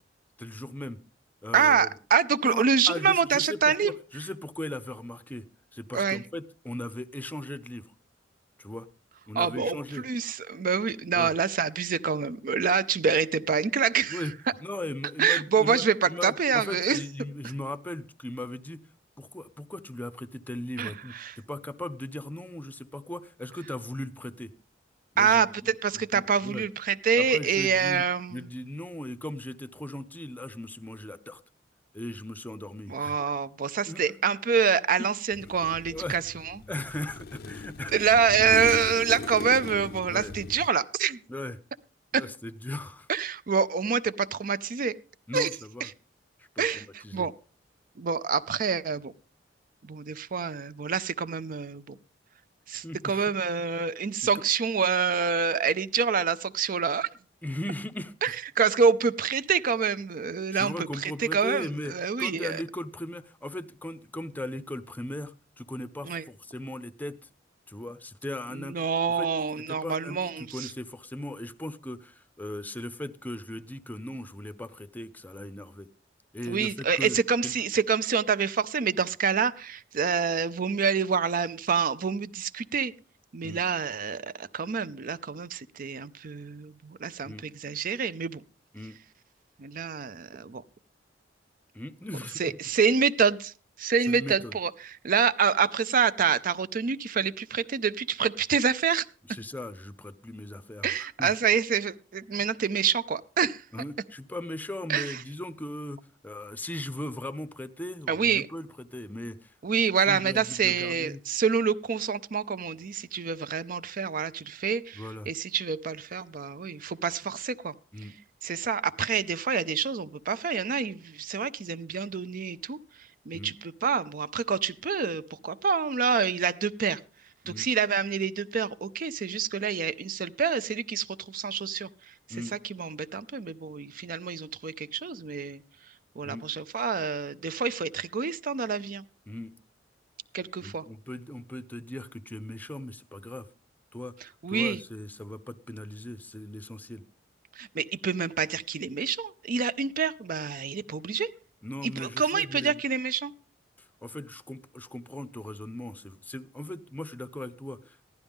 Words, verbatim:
C'était le jour même. Euh, Ah, ah, donc le, le jour ah, je, même où je sais t'achètes un pourquoi, livre? je sais pourquoi il avait remarqué. C'est parce qu'en Ouais. fait, on avait échangé de livres, tu vois. On Ah, avait bah, en échangé. plus, bah oui, non, Ouais. là, c'est abusé quand même. Là, tu méritais pas une claque. Ouais. Non, il m'a, il m'a- Bon, il moi, je m'a- vais pas il te m'a- taper, en hein, fait, mais... il- il- je me rappelle qu'il m'avait dit, pourquoi, pourquoi tu lui as prêté tel livre et tout? T'es pas capable de dire non, je sais pas quoi. Est-ce que tu as voulu le prêter? Moi, j'ai Ah, dit, peut-être parce que t'as pas ouais. voulu le Après, je lui ai prêter et... dit, euh, je lui ai dit non, et comme j'étais trop gentil, là, je me suis mangé la tarte. Et je me suis endormi. Bon, bon, ça, c'était un peu euh, à l'ancienne, quoi, hein, Ouais. l'éducation. Là, euh, là, quand même, euh, bon, là, Ouais. c'était dur, là. Ouais. Ouais, c'était dur. Bon, au moins, t'es pas traumatisé. Non, ça va. Je suis pas traumatisé. Bon, bon, après, euh, bon, bon, des fois, euh, bon, là, c'est quand même, euh, bon, c'était quand même euh, une C'est que- sanction, euh, elle est dure, là, la sanction, là. Parce qu'on peut prêter quand même. Euh, C'est là, on vrai peut qu'on pourrait prêter quand prêter, même. mais Euh, quand tu oui, es à euh, l'école primaire, en fait, quand, comme tu es à l'école primaire, tu connais pas oui. forcément les têtes, tu vois. C'était un, inc- en fait, Non, c'était pas un normalement, qui on s- connaissait forcément, et je pense que euh, c'est le fait que je lui ai dit que non, je voulais pas prêter, que ça l'a énervé. Et le oui, fait et que, c'est comme si, c'est comme si on t'avait forcé, mais dans ce cas-là, euh, vaut mieux aller voir la, enfin, vaut mieux discuter. Mais Hmm, là, euh, quand même, là, quand même, c'était un peu, bon, là, c'est un hmm, peu exagéré, mais bon, hmm, là, euh, bon. hmm. Bon, c'est, c'est une méthode. C'est une C'est une méthode méthode. pour. Là, a- après ça, t'as, t'as retenu qu'il fallait plus prêter. Depuis, tu prêtes plus tes affaires. C'est ça, je prête plus mes affaires. Ah, ça y est, c'est... maintenant, t'es méchant, quoi. Hein, je suis pas méchant, mais disons que euh, si je veux vraiment prêter, Ah je oui, peux le prêter. Mais oui, si voilà. j'ai Maintenant, envie de le c'est garder, selon le consentement, comme on dit. Si tu veux vraiment le faire, voilà, tu le fais. voilà. Et si tu veux pas le faire, bah oui, il faut pas se forcer, quoi. Mm. C'est ça. Après, des fois, il y a des choses on peut pas faire. Il y en a, ils- c'est vrai qu'ils aiment bien donner et tout, mais tu Mm. peux pas. Bon, après, quand tu peux, euh, pourquoi pas, hein. Là, il a deux paires. Donc, Mm. s'il avait amené les deux paires, ok, c'est juste que là, il y a une seule paire et c'est lui qui se retrouve sans chaussures. C'est ça Mm. qui m'embête un peu. Mais bon, il- finalement, ils ont trouvé quelque chose. Mais bon, la Mm. prochaine fois, euh, des fois, il faut être égoïste hein, dans la vie, hein, Mm. On, quelquefois. on peut, on peut te dire que tu es méchant, mais c'est pas grave. Toi, toi, Oui, c'est, ça va pas te pénaliser, c'est l'essentiel. mais il peut même pas dire qu'il est méchant. Il a une paire, bah, il est pas obligé. Non, Il mais peut... je Comment sais, il peut dire mais qu'il est méchant? en fait, je, comp- je comprends ton raisonnement. C'est, c'est- en fait, moi, je suis d'accord avec toi.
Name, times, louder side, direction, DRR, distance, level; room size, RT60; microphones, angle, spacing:
voice 1, 0.4-1.0 1.4-1.9 2.4-5.4 5.7-7.9 8.6-8.9 9.3-10.0 11.1-11.3 14.1-14.3 14.6-18.8 19.2-24.5 25.1-26.7 27.2-28.0 28.3-31.4 31.9-33.2 33.9-34.2 35.0-35.1 35.9-36.2 36.7-38.4 40.1-40.3 41.3-41.6 42.1-43.1 45.3-45.9 46.4-47.3 52.8-53.3 54.2-54.4 57.4-58.3 60.5-61.9 62.2-67.3 67.7-68.9 69.1-69.3 69.6-75.9 76.3-77.2 77.4-77.6 83.4-83.6 87.2-87.5 88.7-89.0 91.7-92.6 94.1-94.5 99.3-101.3 102.4-102.5 103.7-109.5 110.1-111.2 114.9-115.3 117.9-118.2 123.3-123.5 127.4-127.7 132.3-132.6 136.2-136.5 139.3-139.5 140.6-143.5 143.9-147.0 151.6-152.8 153.8-158.1, left 1 dB, 10° left, 13 dB, 0.6 m, -38 dB
voice 2, 1.5-3.9 5.9-6.2 9.4-9.8 10.0-14.2 15.2-17.0 20.8-21.3 25.2-28.5 32.9-36.2 37.9-41.2 42.1-42.2 43.1-44.9 45.3-45.5 45.8-45.9 46.6-47.3 48.0-49.1 49.8-52.0 52.7-57.1 58.2-62.6 66.1-66.2 68.5-70.7 76.5-82.9 83.3-88.4 89.6-90.6 92.4-93.5 93.8-99.1 100.8-103.6 104.9-105.2 108.1-108.5 109.6-117.7 118.4-122.8 123.3-123.5 123.8-127.0 127.5-131.9 132.7-135.6 136.2-139.0 140.3-140.8 144.4-144.8 147.6-151.3 151.8-153.3, right 6 dB, 50° right, 16 dB, 0.5 m, -27 dB
sound 1, 35.3-40.7, left 4 dB, 55° left, 0.5 m, -39 dB
15.0 x 11.5 x 3.5 m, 0.38 s
head